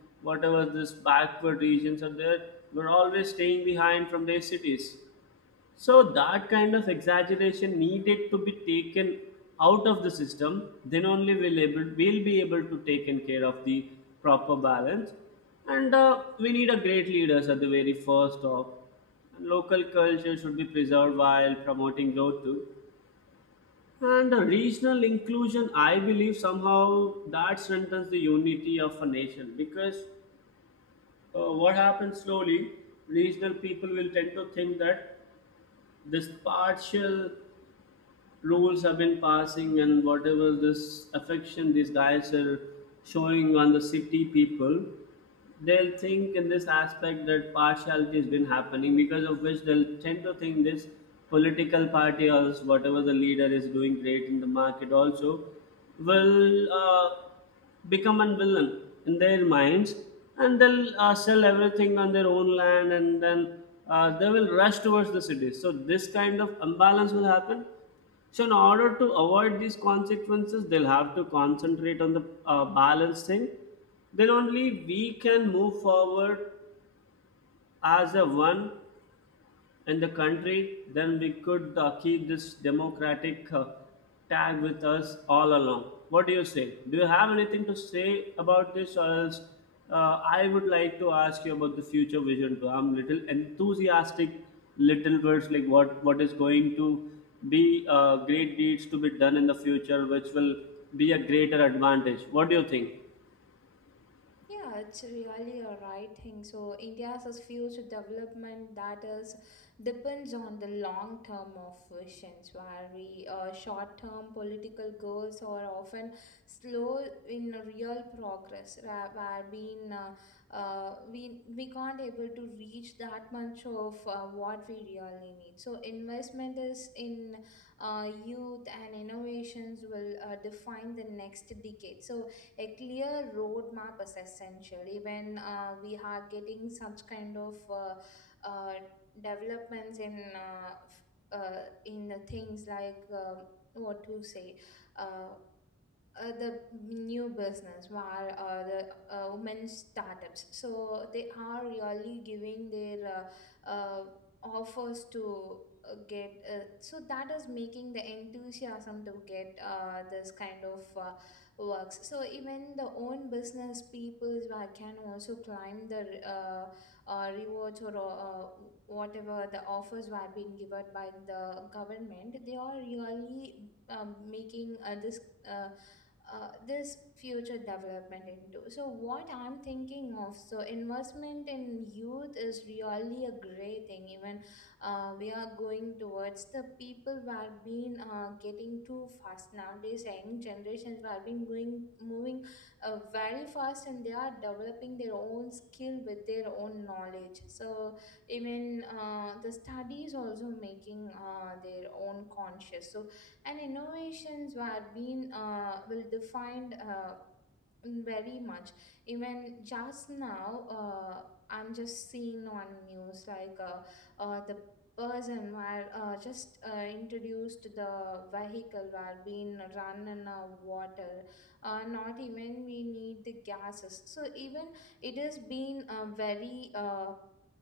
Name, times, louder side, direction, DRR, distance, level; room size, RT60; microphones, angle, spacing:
voice 1, 0.2-2.4 2.7-4.9 5.8-9.2 9.6-13.8 14.2-15.0 15.7-18.7 19.3-22.6 24.0-30.0 31.3-32.7 33.1-35.0 36.1-37.3 38.4-42.6 43.1-44.9 45.6-50.8 51.3-55.4 56.0-57.2 57.8-58.7 59.1-59.9 60.4-63.5 63.9-67.6 68.3-73.5 74.1-76.4 77.8-78.7 79.9-83.7 84.3-85.9 86.1-89.4 89.9-94.3 94.8-97.0 97.4-100.6 100.9-102.9, left 5 dB, 65° left, 6 dB, 0.5 m, -25 dB
voice 2, 104.5-138.8 139.1-141.0 141.3-143.4 143.7-145.4 146.1-154.1 154.4-175.2 175.4-207.2 207.8-214.6 215.0-227.1, left 2 dB, 35° left, 4 dB, 1.1 m, -40 dB
12.5 x 7.4 x 7.9 m, 0.89 s
head